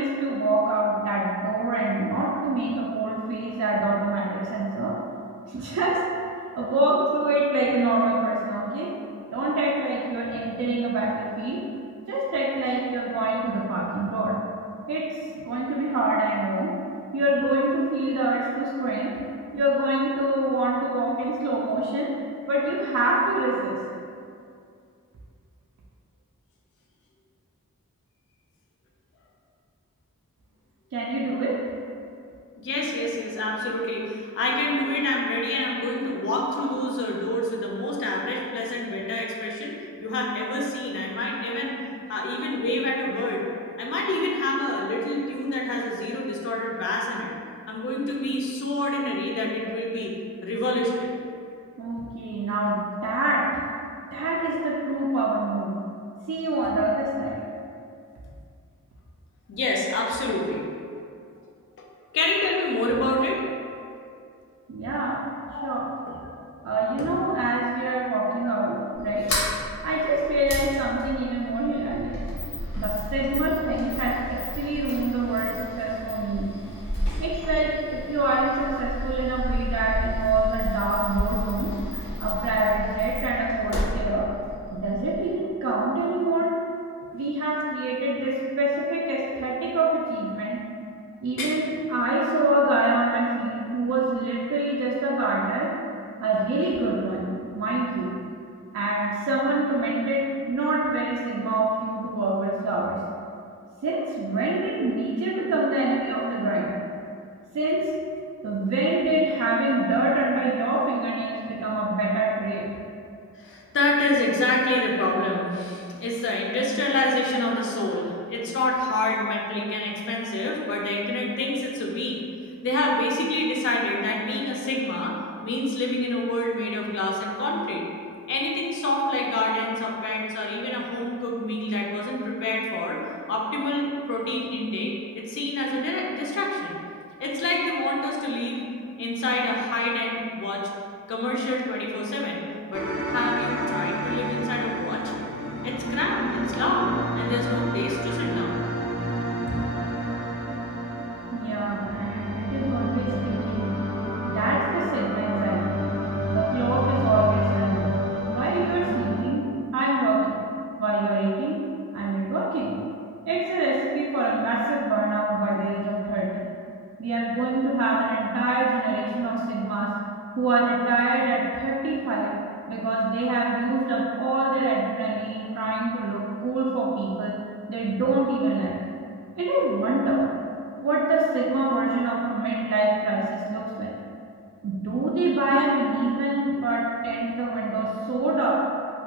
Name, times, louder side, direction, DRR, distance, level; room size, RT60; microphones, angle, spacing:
voice 1, 0.0-5.0 5.5-6.0 6.5-8.9 9.3-11.6 12.1-14.4 14.9-16.8 17.1-19.1 19.5-22.1 22.5-23.8 30.9-31.6 51.8-53.5 54.1-55.8 56.3-57.4 64.7-65.3 65.6-65.9 66.6-69.3 69.8-72.2 72.8-76.5 77.2-81.7 82.2-84.3 84.7-86.6 87.1-90.6 91.2-95.7 96.2-97.3 97.6-98.2 98.7-103.0 103.8-106.8 107.5-107.9 108.4-112.7 151.3-153.8 154.2-155.8 156.3-157.9 158.3-159.5 159.7-160.4 160.8-161.6 161.9-162.8 163.3-166.5 167.0-170.0 170.4-172.3 172.7-177.4 177.7-178.8 179.3-180.3 180.8-184.0 184.6-188.5, right 2 dB, 70° right, -4 dB, 0.3 m, -25 dB
voice 2, 32.6-39.7 40.0-41.8 42.1-43.4 43.8-47.3 47.7-50.1 50.4-51.2 59.5-60.6 61.8-61.9 62.1-63.4 65.5-65.7 66.1-66.4 67.0-67.1 68.4-68.6 75.5-75.6 91.4-91.6 105.9-106.0 113.4-122.2 122.6-125.2 125.4-127.8 128.3-133.0 133.3-136.8 137.2-138.6 139.0-140.7 141.1-145.1 145.6-148.6, left 1 dB, 55° left, -1 dB, 0.4 m, -27 dB
Sliding door, 68.9-85.3, equal, 85° left, 0.7 m, -32 dB
sound 1, 142.7-159.2, equal, 5° right, 0.5 m, -29 dB
2.4 x 2.2 x 2.8 m, 2.3 s
head